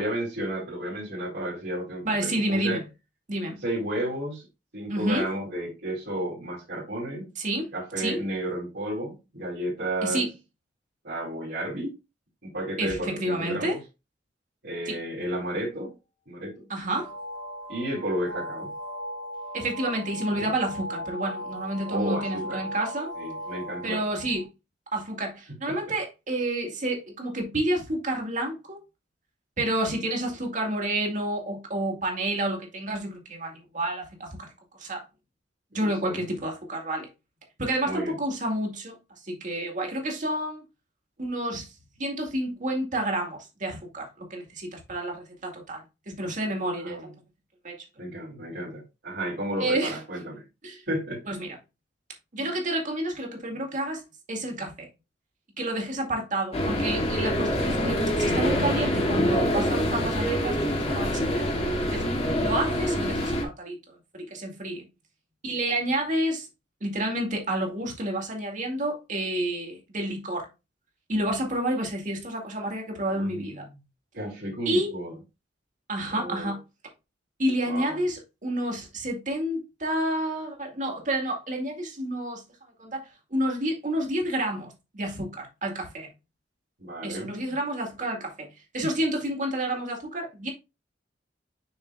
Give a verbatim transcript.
Voy a mencionar, te lo voy a mencionar para ver si ya lo tengo Vale, sí, completo. dime, dime, Puse dime. seis huevos, cinco Ujú. gramos de queso mascarpone, Sí, café sí, negro en polvo, y sí, galletas Savoiardi, un paquete de cuatrocientos efectivamente. gramos, Sí, eh, el amaretto, amaretto ajá. y el polvo de cacao. Efectivamente, y se me olvidaba el azúcar, pero bueno, normalmente todo el mundo O tiene azúcar en azúcar. casa, Sí, me encanta el pero azúcar. sí, azúcar. Normalmente eh, se, como que pide azúcar blanco, pero si tienes azúcar moreno o, o panela o lo que tengas, yo creo que vale igual, azu- azúcar de coco, o sea, yo creo que cualquier Sí, tipo de azúcar vale. Porque además muy tampoco bien. usa mucho, así que guay, creo que son unos ciento cincuenta gramos de azúcar lo que necesitas para la receta total. Dios, pero sé de memoria ya de Ah, tantas veces que lo he hecho, me pero bueno. encanta, me encanta. Ajá, ¿y cómo lo Eh, preparas? Cuéntame. pues mira, yo lo que te recomiendo es que lo que primero que hagas es el café y que lo dejes apartado, porque la cuestión es que si está muy caliente, cuando vas a mojar las galletas, pues no se van a servir. Entonces lo haces y lo dejas apartadito, fri- que se enfríe. Y le añades, literalmente al gusto, le vas añadiendo eh, del licor. Y lo vas a probar y vas a decir, esto es la cosa más rica que he probado en mi Mm, vida. café con Y, licor. ajá, Oh, ajá. Y le wow. añades unos setenta, no, espera, no, le añades unos, déjame contar, unos diez, unos diez gramos de azúcar al café. Eso, Vale. unos diez gramos de azúcar al café. De esos ciento cincuenta gramos de azúcar, diez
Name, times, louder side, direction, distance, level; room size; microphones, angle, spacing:
voice 1, 0.0-2.8 3.6-4.4 4.7-7.3 7.7-10.2 11.0-11.9 12.4-13.8 14.6-15.9 16.3-16.7 17.7-18.7 20.4-20.5 21.9-22.7 23.2-24.0 25.7-25.8 35.7-36.2 37.8-38.2 46.8-47.0 48.0-50.4 50.9-51.2 73.1-73.7 74.1-75.1 76.1-76.5 77.6-78.0 86.8-87.3, right 1 dB, 65° right, 2.8 m, -32 dB
voice 2, 2.0-2.8 3.3-3.6 4.9-5.3 7.4-7.7 8.0-8.2 10.0-10.3 12.8-13.8 14.9-15.0 16.7-17.1 19.5-23.1 23.8-24.4 24.9-28.8 29.6-34.3 34.8-35.0 35.7-37.1 37.6-39.0 39.2-40.6 41.2-41.7 42.0-47.1 47.6-47.8 49.6-50.0 50.6-50.8 51.3-51.6 52.3-54.0 54.3-54.9 55.6-60.6 60.9-61.4 61.8-62.0 62.4-64.9 65.4-66.5 66.8-70.5 71.1-73.7 74.7-74.9 75.9-76.6 77.4-82.4 82.8-86.1 87.0-88.5 88.7-90.5, right 1 dB, 45° right, 2.1 m, -29 dB
sound 1, 16.9-24.4, equal, 75° left, 2.7 m, -37 dB
sound 2, 56.5-63.4, equal, 35° left, 2.0 m, -25 dB
7.2 x 5.8 x 2.3 m
head